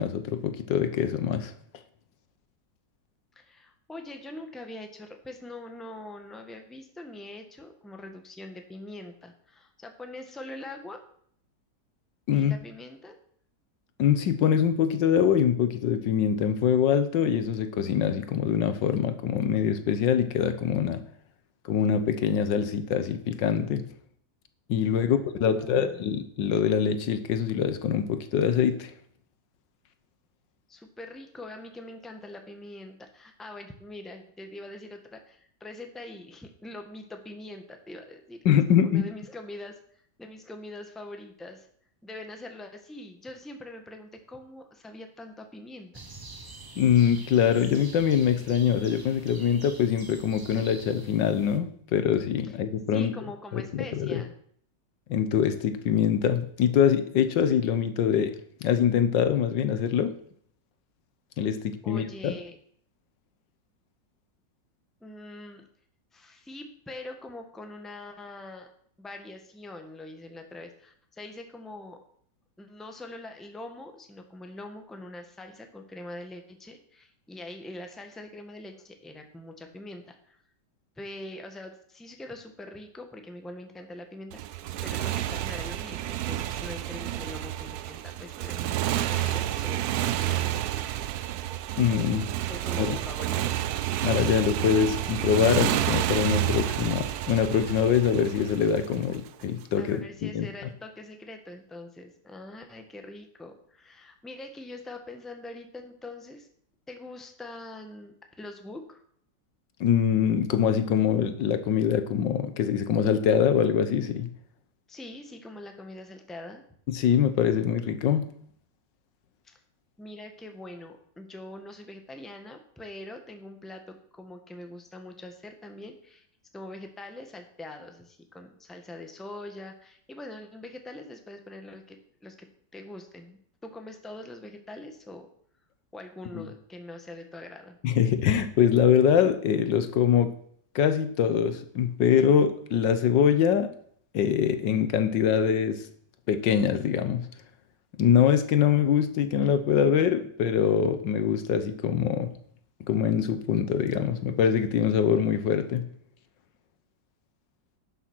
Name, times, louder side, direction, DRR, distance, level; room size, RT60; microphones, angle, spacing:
voice 1, 0.0-1.5 12.3-12.5 14.0-21.0 21.6-23.9 24.7-28.9 38.4-39.0 46.8-53.1 53.5-54.2 55.1-60.2 61.4-62.4 91.8-92.3 92.8-93.0 94.0-100.5 109.8-114.3 116.9-118.3 136.3-136.5 137.8-140.3 140.7-143.7 144.1-145.9 146.3-147.3 148.0-152.3 152.9-155.9, left 8 dB, 80° left, 10 dB, 1.6 m, -24 dB
voice 2, 3.3-11.0 12.3-13.2 24.9-26.1 30.7-39.8 40.2-41.7 42.0-46.0 52.4-52.6 52.9-54.3 61.8-62.6 65.0-65.7 66.1-68.7 69.0-72.0 72.6-80.4 81.0-90.8 92.5-93.6 99.8-106.5 106.9-109.0 114.9-116.6 119.4-119.6 120.0-126.2 126.5-135.3 135.9-137.8, left 1 dB, ahead, 5 dB, 1.1 m, -43 dB
sound 1, 45.9-51.6, right 3 dB, 20° right, 0.6 m, -46 dB
Motorcycle, 84.3-99.5, right 13 dB, 70° right, 1.0 m, -30 dB
11.0 x 7.1 x 6.1 m, 0.62 s
omnidirectional pair, 2.0 m